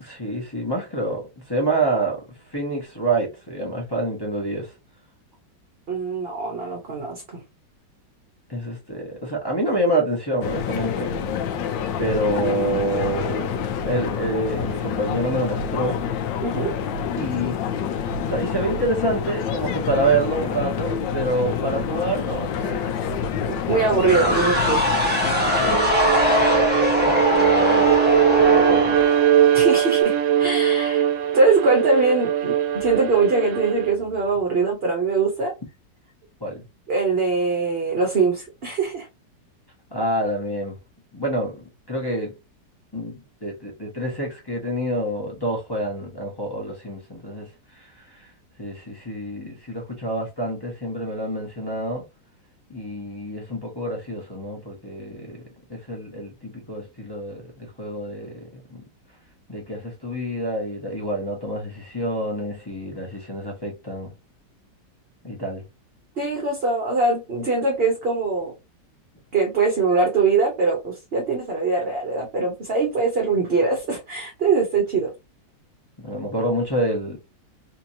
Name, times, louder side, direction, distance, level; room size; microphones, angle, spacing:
voice 1, 0.0-2.2 2.5-4.7 8.5-11.1 12.0-13.6 13.9-16.0 17.2-17.6 17.9-22.9 25.5-29.2 36.4-36.6 39.9-40.8 41.1-42.3 42.9-47.5 47.8-48.3 48.6-52.0 52.7-55.4 55.7-58.8 59.5-64.1 65.2-65.6 76.0-77.2, right 1 dB, 20° left, 0.7 m, -27 dB
voice 2, 5.9-7.2 16.4-16.7 23.7-24.8 29.5-31.1 31.3-35.5 36.9-39.1 66.2-68.5 69.3-75.1, right 4 dB, 45° right, 0.9 m, -22 dB
sound 1, 10.4-25.8, left 7 dB, 90° left, 1.3 m, -27 dB
sound 2, 24.1-29.8, left 1 dB, 5° right, 0.9 m, -21 dB
Bowed string instrument, 25.6-34.0, right 10 dB, 90° right, 1.3 m, -20 dB
3.4 x 2.9 x 2.6 m
omnidirectional pair, 1.9 m